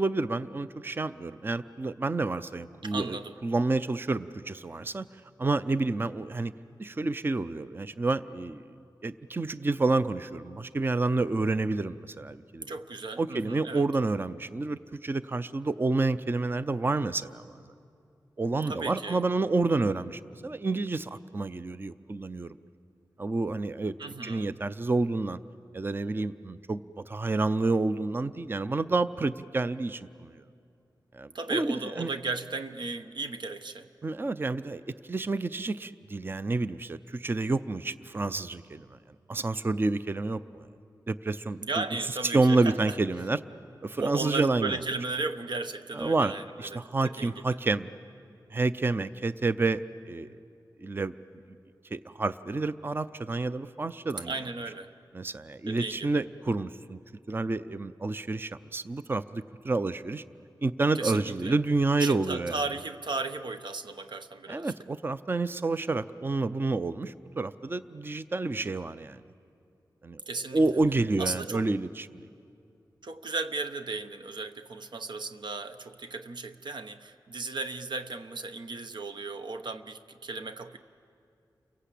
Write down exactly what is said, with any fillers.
Olabilir. Ben onu çok şey yapmıyorum. Eğer kulla ben de varsa ya kulla Anladım. kullanmaya çalışıyorum Türkçesi varsa ama ne bileyim ben o hani şöyle bir şey de oluyor. Yani şimdi ben, eee, ya iki buçuk dil falan konuşuyorum. Başka bir yerden de öğrenebilirim mesela bir kelimeyi. Çok güzel. O Hı hı. kelimeyi Evet. oradan öğrenmişimdir ve Türkçede karşılığı da olmayan kelimeler de var mesela bazen. Olan da Tabii var ama ki. ben onu oradan öğrenmişim mesela ve İngilizcesi aklıma geliyor diye kullanıyorum. Ha, bu, hani, evet, Hı Türkçenin hı. yetersiz olduğundan ya da ne bileyim, ımm, çok Batı hayranlığı olduğundan değil, yani, bana daha pratik geldiği için kullanıyorum. Eee, Tabii, o olabilir, da o da hani. gerçekten, eee, iyi bir gerekçe. Hı, evet, yani, bir de etkileşime geçecek dil, yani, ne bileyim, işte, Türkçede yok mu hiç Fransızca kelime? Yani, asansör diye bir kelime yok mu? Hani, depresyon, Yani, tabii ki. isyonla biten kelimeler, e, O onların Fransızcadan böyle gelmiş. kelimeleri yok mu? Gerçekten Aaa, öyle, var. aynen öyle. İşte, Dediğin hâkim, gibi. hakem, H K M, K T B, eee, ile ke harfleri direkt Arapçadan ya da bu Farsçadan Aynen gelmiş. öyle. Mesela, ya, Dediğin gibi. iletişim de kurmuşsun, kültürel bir, emm, alışveriş yapmışsın. Bu tarafta da kültürel alışveriş internet Kesinlikle. aracılığıyla dünyayla İşin ta oluyor yani. tarihi tarihi boyutu aslına bakarsan Evet, birazcık. o tarafta, hani, savaşarak onunla bununla olmuş. Bu tarafta da dijital bir şey var yani. Hani, o Kesinlikle. o geliyor Aslında yani, öyle çok iletişim değil. çok güzel bir yere de değindin. Özellikle konuşman sırasında çok dikkatimi çekti. Hani, dizileri izlerken mesela İngilizce oluyor, oradan bir kelime kapıyor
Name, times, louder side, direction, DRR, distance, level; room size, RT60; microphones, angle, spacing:
voice 1, 0.0-5.1 5.4-6.5 6.8-8.6 9.0-12.7 13.2-17.5 18.4-22.6 23.2-23.9 24.2-25.4 25.7-30.4 31.1-32.1 34.0-38.9 39.3-40.7 41.1-41.8 42.3-43.4 43.8-44.8 45.9-46.3 46.6-47.9 48.5-50.3 50.8-51.1 51.9-54.3 55.1-57.0 57.3-60.2 60.6-62.6 64.5-69.2 70.0-70.2 70.5-72.3, right 3 dB, 30° right, 14 dB, 0.5 m, -29 dB
voice 2, 2.8-3.3 12.7-13.8 18.7-19.2 24.0-24.6 31.3-33.9 41.7-43.0 43.9-46.4 46.7-47.3 54.2-54.9 55.7-56.2 60.9-61.5 62.0-64.7 70.3-70.6 71.2-71.6 73.0-80.8, right 3 dB, 75° right, 8 dB, 1.0 m, -35 dB
29.5 x 23.0 x 8.4 m, 2.5 s
wide cardioid pair, 130°, 8 cm